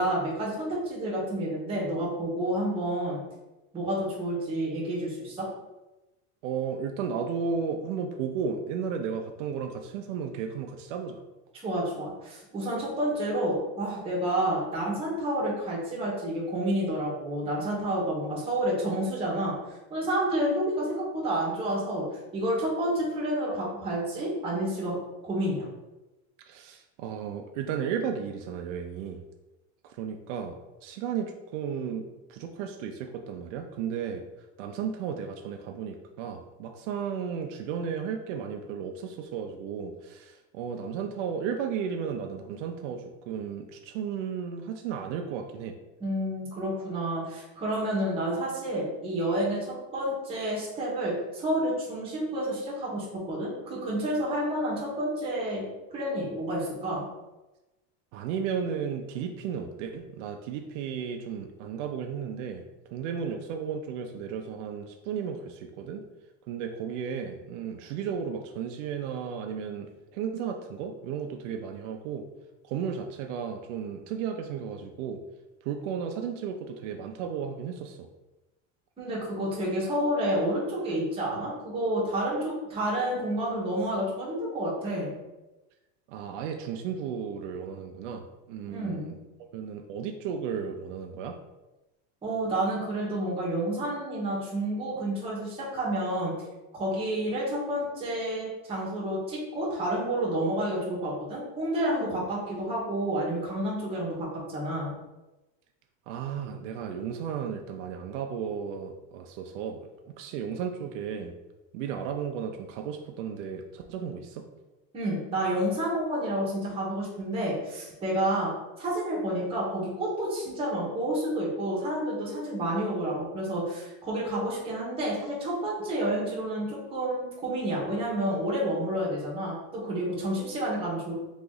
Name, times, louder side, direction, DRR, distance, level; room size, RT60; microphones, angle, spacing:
voice 1, 0.0-3.2 3.7-5.5 11.6-25.0 25.2-25.6 46.0-55.6 55.9-57.1 79.0-85.2 88.7-89.1 92.2-96.3 96.8-104.9 114.9-118.5 118.8-131.2, right 1 dB, 15° right, -6 dB, 1.3 m, -29 dB
voice 2, 6.4-11.2 26.5-29.2 29.8-34.2 34.6-45.7 58.1-62.6 62.9-66.0 66.5-72.2 72.7-75.2 75.6-78.1 86.1-89.1 89.5-91.4 106.1-109.8 110.1-111.3 111.7-114.4, right 7 dB, 75° right, 4 dB, 0.6 m, -34 dB
4.0 x 3.0 x 3.8 m, 1.0 s
cardioid pair, 175°, 38 cm